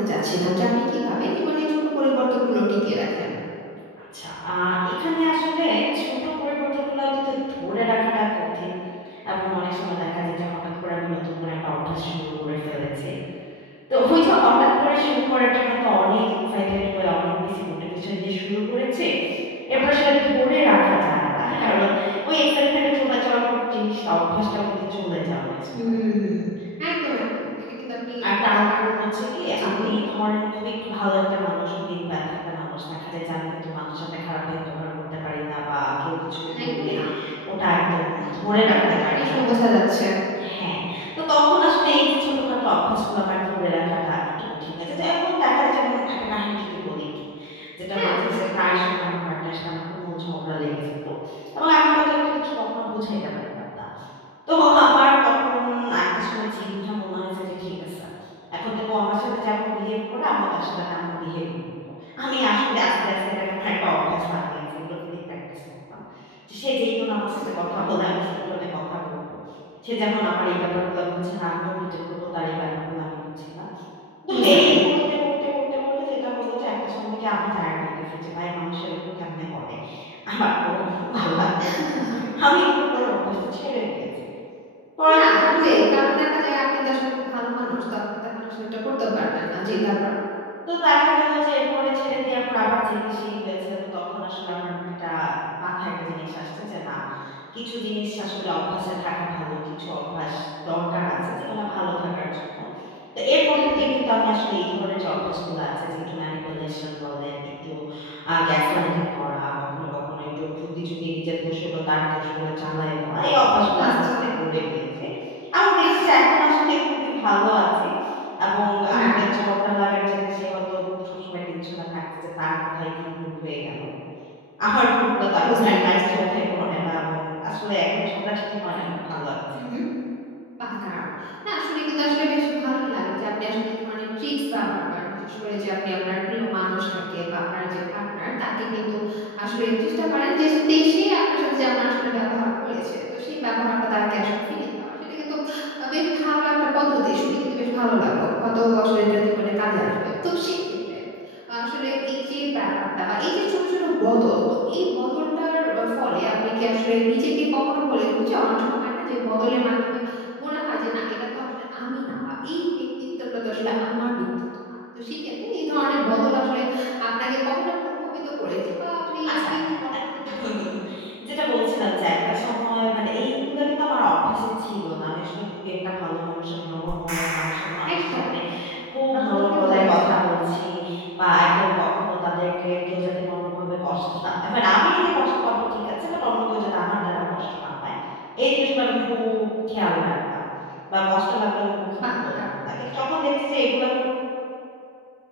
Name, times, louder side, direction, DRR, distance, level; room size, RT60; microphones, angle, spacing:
voice 1, 0.0-3.4 14.5-14.6 19.7-19.9 25.7-28.9 29.6-29.9 36.4-37.1 38.2-38.3 39.1-40.2 47.9-48.6 74.3-74.8 81.6-82.2 85.1-90.1 103.5-103.8 113.8-114.3 115.8-116.0 118.9-119.4 125.4-126.0 129.5-129.8 130.6-150.6 150.9-151.0 151.3-164.2 164.9-170.3 177.9-178.3 179.5-179.9 188.7-189.0 192.0-192.7, equal, 35° right, -7 dB, 0.7 m, -24 dB
voice 2, 4.1-8.7 9.1-13.1 13.9-19.4 19.7-25.7 28.2-34.9 35.2-38.8 39.0-39.4 40.3-44.2 44.6-47.1 47.4-52.2 52.4-53.4 53.7-53.9 54.5-58.1 58.6-61.7 62.2-65.6 65.9-66.0 66.5-69.2 69.8-73.2 73.5-73.6 74.2-84.1 85.0-85.8 90.7-99.6 99.8-102.7 103.1-113.9 114.3-115.1 115.5-118.1 118.4-122.0 122.4-123.9 124.6-129.3 169.2-169.5 170.3-178.0 178.4-187.9 188.4-190.4 190.9-194.1, left 1 dB, 25° left, -11 dB, 0.6 m, -23 dB
sound 1, 176.9-178.9, right 1 dB, 70° right, 0.8 m, -31 dB
2.8 x 2.0 x 3.3 m, 2.5 s
head